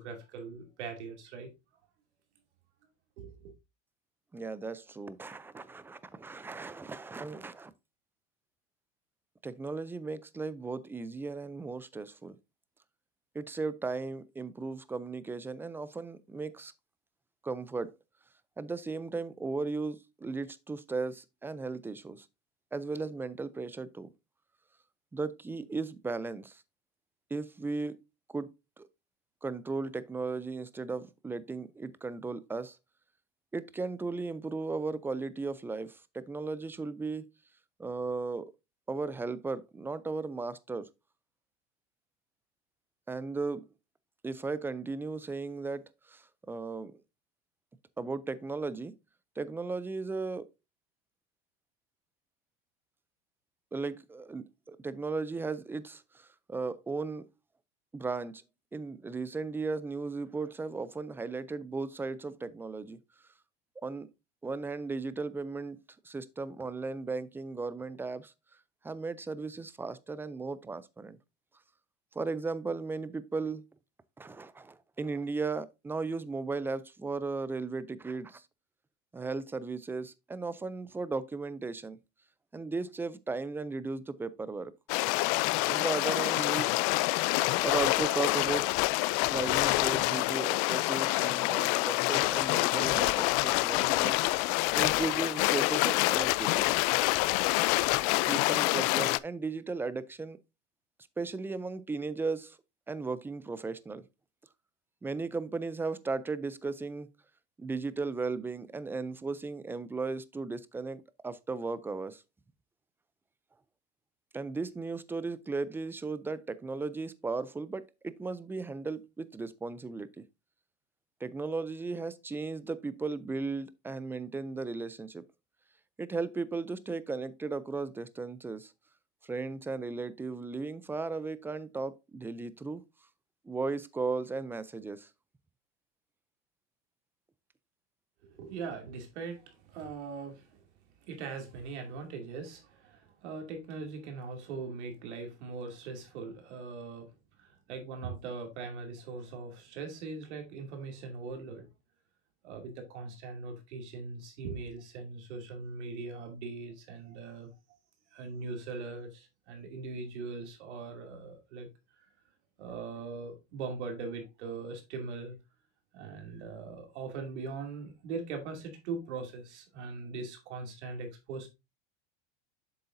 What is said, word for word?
geographical barriers, right? Yeah, that's true. And technology makes life both easier and more stressful. It saves time, improves communication, and often makes comfort. At the same time, overuse leads to stress and health issues, as well as mental pressure too. The key is balance. If we could control technology instead of letting it control us, it can truly improve our quality of life. Technology should be uh, our helper, not our master. And uh, if I continue saying that uh, about technology, technology is a like uh, technology has its uh, own branch. In recent years, news reports have often highlighted both sides of technology. On one hand, digital payment system, online banking, government apps have made services faster and more transparent. For example, many people in India now use mobile apps for uh, railway tickets, health services, and often for documentation. And this save time and reduce the paperwork. On the other hand, we are also talk about rising trade due to ethics and conflicts in digital markets and increasing social connectivity, tuition problem, and digital addiction, especially among teenagers and working professionals. Many companies have started discussing digital well being and enforcing employees to disconnect after work hours. And this news story clearly shows that technology is powerful, but it must be handled with responsibility. Technology has changed the people build and maintain the relationship. It helps people to stay connected across distances. Friends and relatives living far away can't talk daily through voice calls and messages. Yeah, despite uh, it has many advantages, uh, technology can also make life more stressful. Uh, like one of the primary source of stress is like information overload. Uh, with the constant notifications, emails, and social media updates, and uh, uh, news alerts, and individuals are uh, like uh, bombarded with uh, stimuli and uh, often beyond their capacity to process, and this constant exposure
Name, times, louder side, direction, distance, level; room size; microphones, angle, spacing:
voice 1, 0.0-1.5 3.2-3.5 138.3-140.6 141.0-147.1 147.4-151.7 152.4-157.5 158.1-161.7 162.0-162.1 162.6-165.4 165.9-171.5, right 4 dB, 85° right, 2.5 m, -41 dB
voice 2, 4.3-7.7 9.4-12.4 13.3-16.7 17.4-17.9 18.6-22.3 22.7-24.1 25.1-26.6 27.3-28.0 28.3-28.9 29.4-32.8 33.5-37.3 37.8-38.5 38.9-40.9 43.1-43.6 44.2-46.9 48.0-48.9 49.4-50.4 53.7-57.2 57.9-58.4 58.7-63.0 63.8-64.1 64.4-65.8 66.0-68.3 68.8-71.2 72.1-73.7 74.2-78.5 79.1-82.0 82.5-84.7 85.7-86.8 87.6-88.6 89.3-94.4 94.7-96.7 98.1-100.4 101.2-102.6 102.9-104.0 105.0-107.1 107.6-112.2 114.3-120.2 121.2-125.2 126.0-128.7 129.2-132.8 133.4-135.1, right 3 dB, 5° right, 0.3 m, -36 dB
sound 1, 84.9-99.2, left 21 dB, 60° left, 0.5 m, -27 dB
7.9 x 6.8 x 2.6 m
supercardioid pair, 120°, 34 cm